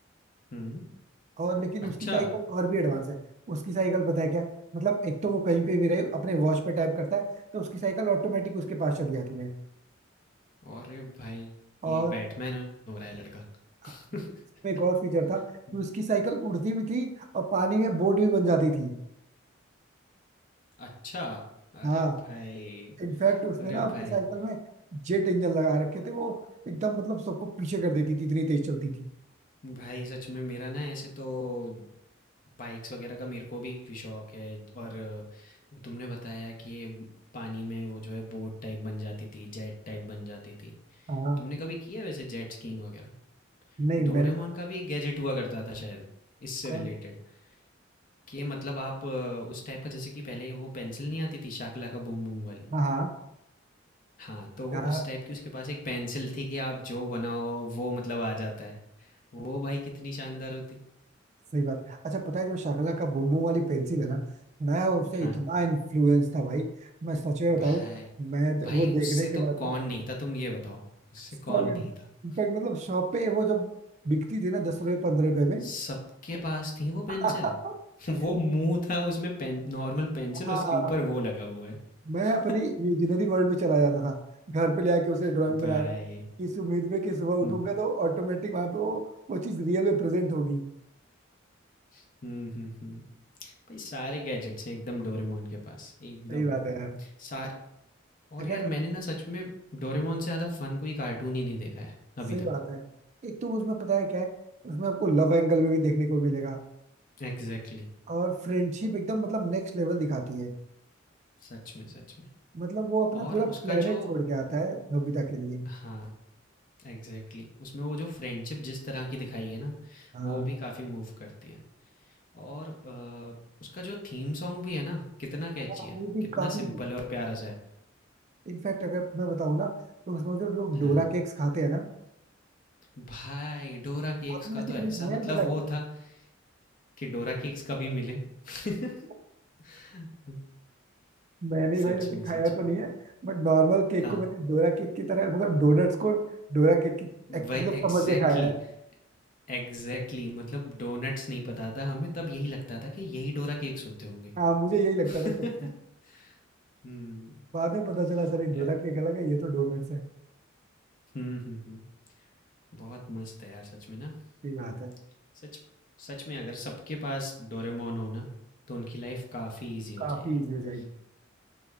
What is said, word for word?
हम्म। और लेकिन उसकी अच्छा। साइकिल और भी एडवांस है। उसकी साइकिल पता है क्या, मतलब एक तो वो कहीं पे भी रहे अपने वॉच पे टाइप करता है तो उसकी साइकिल ऑटोमेटिक उसके पास चली जाती है। अरे भाई, ये और बैटमैन हो रहा है लड़का। उसमें एक और फीचर था कि उसकी साइकिल उड़ती भी थी और पानी में बोट भी बन जाती थी। अच्छा। अरे हाँ, भाई। इनफैक्ट उसने अरे ना अपनी भाई। साइकिल में जेट इंजन लगा रखे थे, वो एकदम मतलब सबको पीछे कर देती थी, इतनी तेज चलती थी। भाई सच में मेरा ना ऐसे तो बाइक्स वगैरह का मेरे को भी शौक है। और तुमने बताया कि ये पानी में वो जो है बोट टाइप बन जाती थी, जेट टाइप बन जाती थी। हाँ। तुमने कभी किया वैसे जेट स्कीइंग वगैरह? नहीं मैंने। डोरेमोन का भी एक गैजेट हुआ करता था शायद इससे कौन। रिलेटेड, कि मतलब आप अ, उस टाइप का, जैसे कि पहले वो पेंसिल नहीं आती थी शाकला का बूम बूम वाली। हाँ हाँ। हाँ, तो उस यार टाइप की उसके पास एक पेंसिल थी कि आप जो बनाओ वो मतलब आ जाता है। वो भाई कितनी शानदार होती। सही बात। अच्छा पता है जो शार्दुल का बोमो वाली पेंसिल है ना, मैं उससे हाँ इतना इन्फ्लुएंस था भाई। मैं सच में बताऊं, भाई। मैं वो भाई देखने उससे के तो बाद कौन नहीं था, तुम ये बताओ, उससे कौन सब, नहीं था? इनफैक्ट मतलब शॉप पे वो जब बिकती थी ना दस रुपए पंद्रह रुपए में। सबके पास थी वो पेंसिल। वो मुंह था उसमें, पेन नॉर्मल पेंसिल, हाँ उसके ऊपर हाँ। वो लगा हुआ है। मैं अपनी इमेजिनरी वर्ल्ड में चला जाता था, घर पे ले आके उसे ड्राइंग बनाना, भाई। इस उम्मीद में कि सुबह उठूंगा तो ऑटोमेटिक वहां पे वो वो चीज रियल में प्रेजेंट होगी। हम्म हम्म हम्म। भाई सारे गैजेट्स हैं एकदम डोरेमोन के पास सही एकदम। बात है यार। सार और यार इनफैक्ट मैंने ना सच में डोरेमोन से ज़्यादा फन कोई कार्टून ही नहीं देखा है अभी सही तक। बात है। एक तो उसमें पता है क्या है, उसमें आपको लव एंगल में भी देखने को मिलेगा, एग्जैक्टली। और फ्रेंडशिप एकदम मतलब नेक्स्ट लेवल दिखाती है। सच में सच में। मतलब वो अपना और पूरा उसका जो, प्लेनेट छोड़ के आता है नोबिता के लिए। हाँ एग्जैक्टली exactly। उसमें वो जो फ्रेंडशिप जिस तरह की दिखाई है ना, वो भी हाँ काफ़ी मूव करती है। और अ, उसका जो थीम सॉन्ग भी है ना, कितना हाँ, कैची है, वो भी कितना काफी। सिंपल और प्यारा सा है। इनफैक्ट अगर मैं बताऊँ ना, तो उसमें जो लोग डोरा हाँ केक्स खाते हैं ना, भाई, डोरा केक्स का तो ऑटोमेटिकली ऐसा नया चला मतलब वो गया। था कि डोरा केक्स कभी मिले। मैंने मैंने सच भी में खाया सच तो नहीं है, बट नॉर्मल केक में। को मैंने हाँ डोरा केक की तरह मतलब डोनट्स को डोरा केक की एक- वही मतलब समझ के खाया एग्जैक्टली। है। एग्जैक्टली मतलब डोनट्स नहीं पता था हमें, तब यही लगता था कि यही डोरा केक्स होते होंगे। हाँ मुझे यही लगता था सच में। हम्म। बाद में पता चला सर ये डोरा केक अलग है, ये तो डोनट्स है। हम्म हम्म, हम्म। बहुत मस्त है यार सच में ना। सही बात है। सच सच में अगर सबके पास डोरेमोन हो ना, तो उनकी लाइफ काफ़ी इजी हो काफी जाएगी। इजी हो जाएगी।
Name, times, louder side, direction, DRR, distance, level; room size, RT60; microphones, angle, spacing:
voice 1, 0.5-0.8 2.0-2.3 10.6-11.6 11.8-13.4 13.8-14.3 15.7-15.8 20.8-21.4 21.7-23.0 23.6-24.2 29.6-31.9 32.6-37.1 37.3-41.0 41.4-43.1 44.0-46.0 46.4-47.2 48.3-52.7 54.2-58.8 59.3-60.8 65.2-65.4 67.5-68.1 68.6-69.3 69.6-70.8 71.1-71.9 75.6-76.0 76.2-77.5 78.0-81.8 85.6-86.2 87.4-87.6 91.9-93.0 93.4-96.5 97.0-97.5 98.3-102.5 107.2-107.9 111.4-112.3 113.1-114.1 115.7-116.1 116.8-121.6 122.3-123.3 123.7-127.5 130.8-131.0 133.0-136.2 137.0-139.1 139.6-140.4 141.9-142.3 144.0-144.2 147.3-148.5 149.5-154.3 155.1-155.7 156.0-156.4 156.8-157.4 158.5-158.7 161.1-161.8 162.7-164.1 166.0-168.3 168.7-170.4 170.8-170.9, left 1 dB, 45° left, 1 dB, 0.6 m, -35 dB
voice 2, 1.4-3.2 3.5-4.5 4.7-7.2 7.5-9.5 11.8-12.2 13.8-13.9 14.6-15.4 15.7-18.9 21.8-22.2 23.0-24.6 24.9-26.4 26.7-28.9 41.1-41.4 43.8-44.3 46.7-46.9 52.7-53.1 54.7-55.1 61.5-64.2 64.6-66.7 67.0-67.8 68.2-69.5 71.5-71.8 72.2-73.7 74.0-75.7 77.2-77.7 80.5-80.8 82.1-84.2 84.5-86.0 86.4-89.0 89.3-90.6 96.3-96.9 98.4-98.7 102.3-102.8 103.2-104.3 104.6-106.6 108.1-110.5 112.5-115.7 120.1-120.5 125.9-126.8 128.5-129.7 130.1-131.9 134.3-135.5 141.4-142.9 143.2-146.2 146.5-148.5 154.4-155.3 157.5-160.0 164.4-164.9 170.0-170.8, right 3 dB, 35° right, 5 dB, 0.3 m, -27 dB
3.4 x 2.1 x 3.4 m, 0.81 s
head